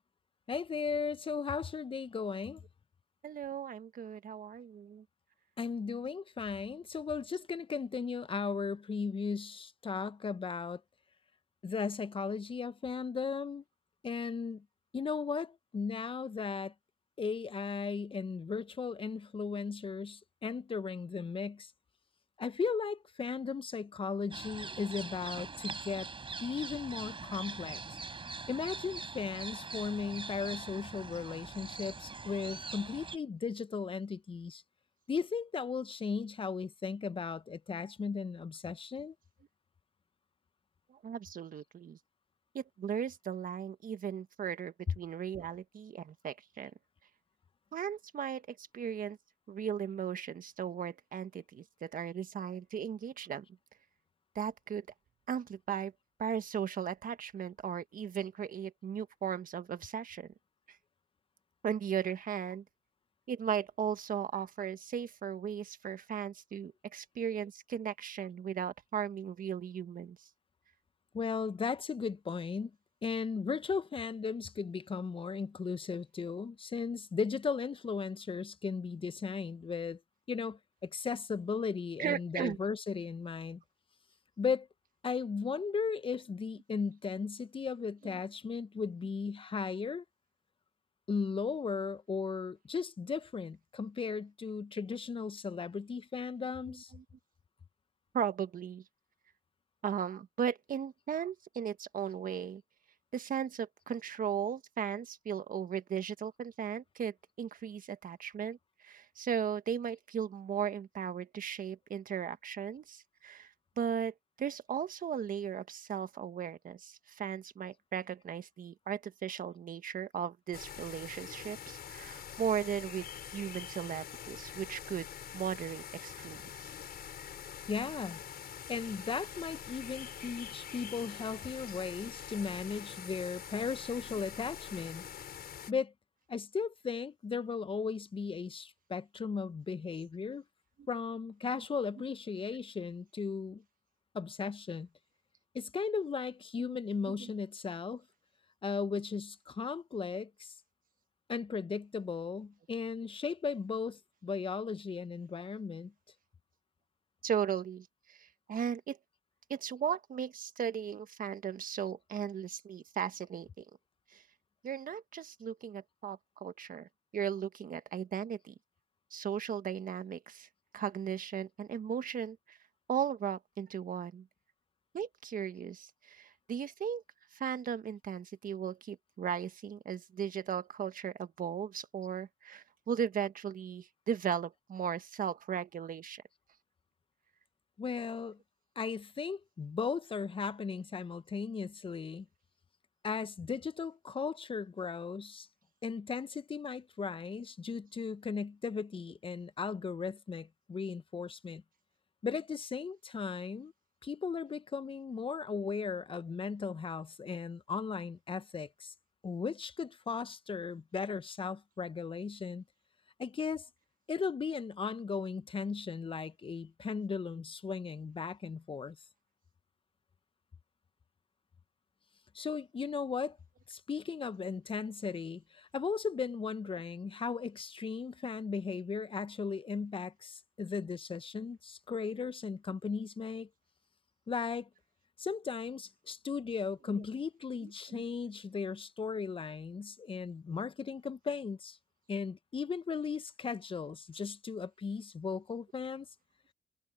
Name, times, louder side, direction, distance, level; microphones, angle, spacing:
voice 1, 0.5-2.6 5.6-10.8 11.6-13.6 14.0-14.6 14.9-16.7 17.2-21.7 22.4-26.1 26.4-28.0 28.5-34.6 35.1-39.1 71.1-72.7 73.0-80.0 80.3-83.6 84.4-84.7 85.0-90.0 91.1-96.9 127.7-128.2 128.7-135.1 135.7-135.9 136.3-140.4 140.9-143.6 144.1-144.9 145.5-148.0 148.6-150.5 151.3-155.9 187.8-188.4 188.8-192.3 193.0-195.5 195.8-201.6 202.2-203.7 204.0-208.9 209.2-212.6 213.2-213.7 214.1-219.0 222.3-223.4 223.7-233.5 234.3-234.7 235.2-241.8 242.1-246.1, left 5 dB, 30° left, 0.8 m, -36 dB
voice 2, 3.2-5.0 40.9-42.0 42.5-46.7 47.7-49.2 49.5-53.4 54.3-54.9 55.3-55.9 56.2-60.3 61.6-62.6 63.3-70.2 82.0-82.6 88.0-88.2 96.6-97.0 98.1-98.8 99.8-102.6 103.1-113.5 113.8-125.1 125.3-126.7 141.5-141.6 146.6-146.8 147.1-147.3 157.2-159.0 159.5-163.5 164.1-164.2 164.6-168.5 169.1-170.5 170.7-172.6 172.9-174.3 174.9-177.0 177.3-186.2 236.8-237.0 237.6-238.0, right 8 dB, 55° right, 1.4 m, -37 dB
sound 1, 24.3-33.2, right 4 dB, 30° right, 5.0 m, -43 dB
sound 2, 120.5-135.7, left 9 dB, 65° left, 5.9 m, -45 dB
cardioid pair, 95°, 17 cm